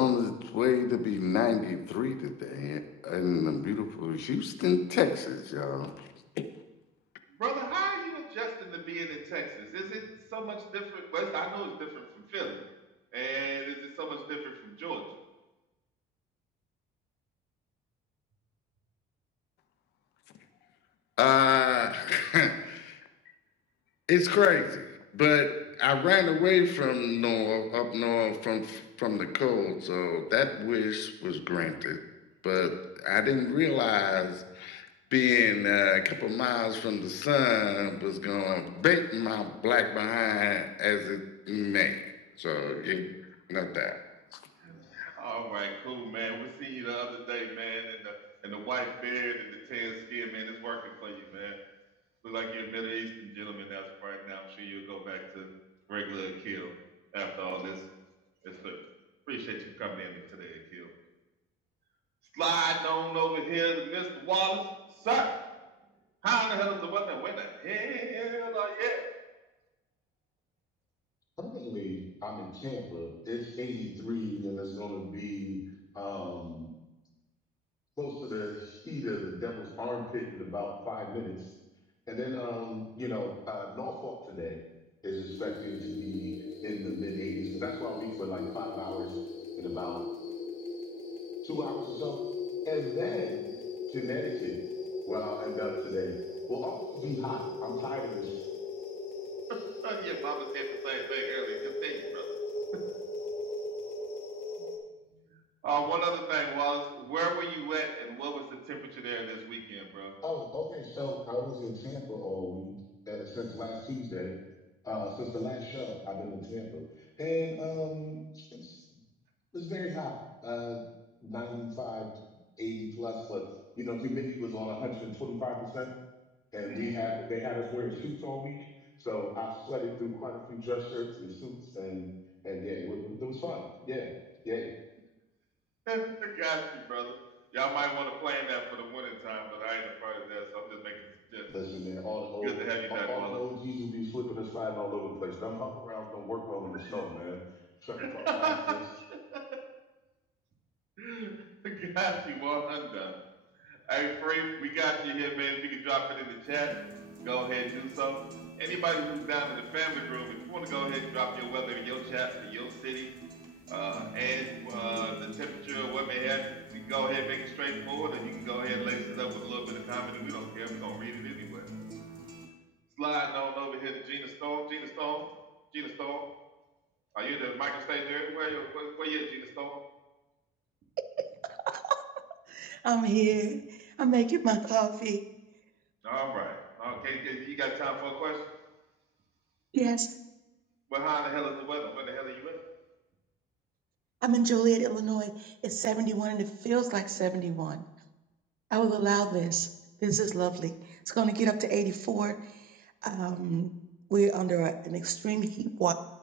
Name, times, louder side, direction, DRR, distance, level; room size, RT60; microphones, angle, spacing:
voice 1, 0.0-6.1 21.2-23.0 24.1-24.9 25.1-25.5 25.8-32.0 32.4-32.7 33.0-34.9 35.1-41.2 41.5-42.0 42.4-43.1 43.5-44.0 44.9-45.1, left 8 dB, 80° left, 8 dB, 0.9 m, -27 dB
voice 2, 7.4-10.0 10.3-12.0 12.3-12.6 13.1-15.0 42.6-42.9 44.6-44.8 45.1-48.1 48.4-51.6 52.2-55.5 55.9-56.7 57.1-57.8 58.4-58.8 59.3-60.9 62.3-64.6 65.0-65.3 66.2-69.0 99.8-102.2 105.6-110.1 126.7-127.0 135.9-137.2 137.5-141.5 142.4-143.4 148.0-148.6 149.3-149.4 151.0-151.3 151.6-153.1 153.6-156.7 157.2-158.2 158.6-163.1 163.7-171.7 173.0-175.2 175.7-176.2 177.1-179.7 186.0-188.4 190.9-192.6, right 4 dB, 75° right, 2 dB, 1.9 m, -34 dB
voice 3, 71.4-75.6 75.9-76.7 78.0-81.5 82.1-84.6 85.0-89.2 89.6-90.0 91.4-92.2 92.6-93.4 93.9-94.6 95.1-96.2 96.5-98.5 110.2-112.7 113.1-114.4 114.8-118.8 119.5-120.8 121.2-122.1 122.6-123.5 123.8-125.9 126.5-128.7 129.0-132.1 132.4-134.1 134.4-134.7 141.5-142.6 142.9-148.8, left 2 dB, 20° left, -2 dB, 3.2 m, -37 dB
sound 1, 85.3-104.8, left 4 dB, 60° left, 2.5 m, -38 dB
sound 2, 156.4-172.5, right 2 dB, 30° right, 2.3 m, -45 dB
voice 4, 181.2-182.0 182.5-185.3 189.7-190.1 194.2-197.8 198.7-199.7 200.0-202.5 203.0-203.7 204.1-205.9, right 7 dB, 60° right, 12 dB, 0.7 m, -28 dB
18.0 x 8.4 x 2.5 m, 1.0 s
cardioid pair, 110°, 17 cm